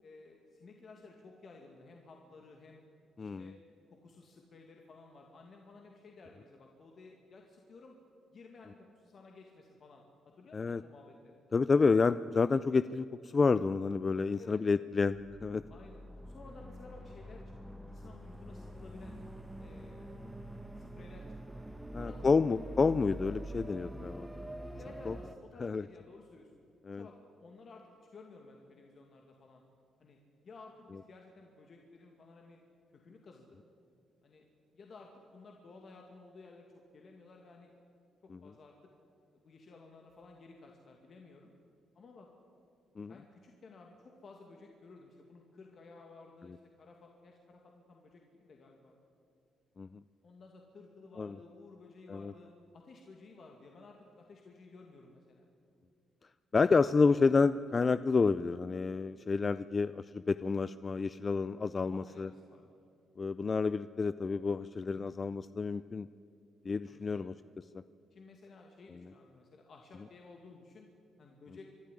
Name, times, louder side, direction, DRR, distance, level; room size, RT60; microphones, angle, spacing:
voice 1, 0.0-2.8 3.2-3.6 3.9-8.0 8.3-11.4 14.2-14.6 15.7-17.5 17.8-19.2 19.6-20.1 20.8-21.6 21.9-22.5 24.8-26.5 26.9-29.6 30.0-30.2 30.4-32.6 32.9-33.6 34.2-34.5 34.7-37.7 38.2-38.8 39.3-41.5 41.9-42.3 43.1-48.9 50.2-55.5 61.9-62.7 64.9-65.1 66.9-67.3 68.1-70.9 71.2-71.7, left 3 dB, 50° left, 1 dB, 2.2 m, -55 dB
voice 2, 11.5-15.6 21.9-24.3 25.1-25.2 25.6-25.8 26.9-27.0 43.0-43.1 49.8-49.9 51.2-51.3 52.1-52.3 56.5-62.3 63.2-66.1 66.6-67.3, left 4 dB, 35° left, 15 dB, 0.4 m, -29 dB
The Ritual, 15.1-25.4, right 1 dB, 10° right, 1.1 m, -46 dB
24.5 x 12.0 x 10.0 m, 2.4 s
cardioid pair, 90°, 0 cm